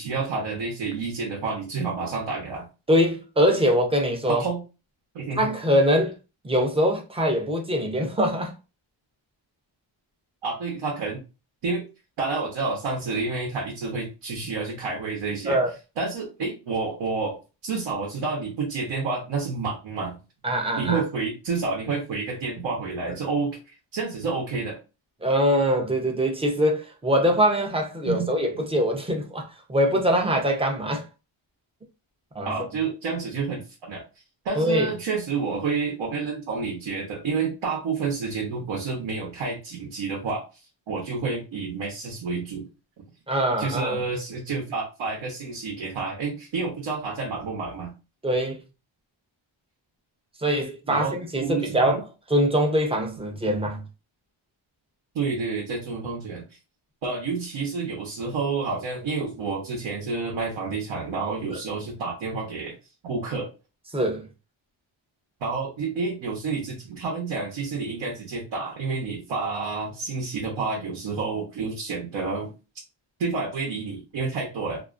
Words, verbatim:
需要他的那些意见的话，你最好马上打给他。对，而且我跟你说，他可能有时候他也不接你电话。啊，对，他可能因为当然我知道我上次因为他一直会去需要去开会这些，呃、但是诶，我我至少我知道你不接电话那是忙嘛，啊啊，你会回至少你会回一个电话回来是 OK， 这样子是 OK 的。嗯，对对对，其实我的话呢，他是有时候也不接我电话，我也不知道他在干嘛。啊，就这样子就很烦了。但是确实我会我会认同你觉得，因为大部分时间如果是没有太紧急的话，我就会以 message 为主，啊，就是啊就发发一个信息给他，哎，因为我不知道他在忙不忙嘛。对，所以发信息是比较尊重对方时间嘛。对对，在尊重这呃，尤其是有时候好像因为我之前是卖房地产，然后有时候是打电话给顾客，是，然后因因为有时你直他们讲，其实你应该直接打，因为你发信息的话，有时候就显得对方也不会理你，因为太多了。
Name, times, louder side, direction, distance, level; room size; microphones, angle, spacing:
voice 1, 0.0-2.7 4.3-4.6 5.1-5.5 10.4-11.2 11.6-11.9 12.2-15.6 16.0-17.4 17.6-20.2 20.8-23.6 23.9-24.8 28.1-28.3 32.4-34.0 34.4-40.4 40.9-42.7 43.0-43.1 43.6-47.9 50.9-52.0 55.1-56.4 57.0-62.8 63.0-63.5 65.4-72.5 73.2-74.8, right 4 dB, 80° right, 0.9 m, -29 dB
voice 2, 2.9-4.5 5.4-6.2 6.4-8.5 15.5-15.7 20.4-21.0 25.2-31.1 32.4-32.5 34.6-34.9 43.3-44.0 48.2-48.6 50.4-52.0 52.3-53.8 61.5-61.6 63.9-64.3, equal, 15° right, 0.4 m, -23 dB
2.3 x 2.3 x 2.3 m
wide cardioid pair, 150°, 48 cm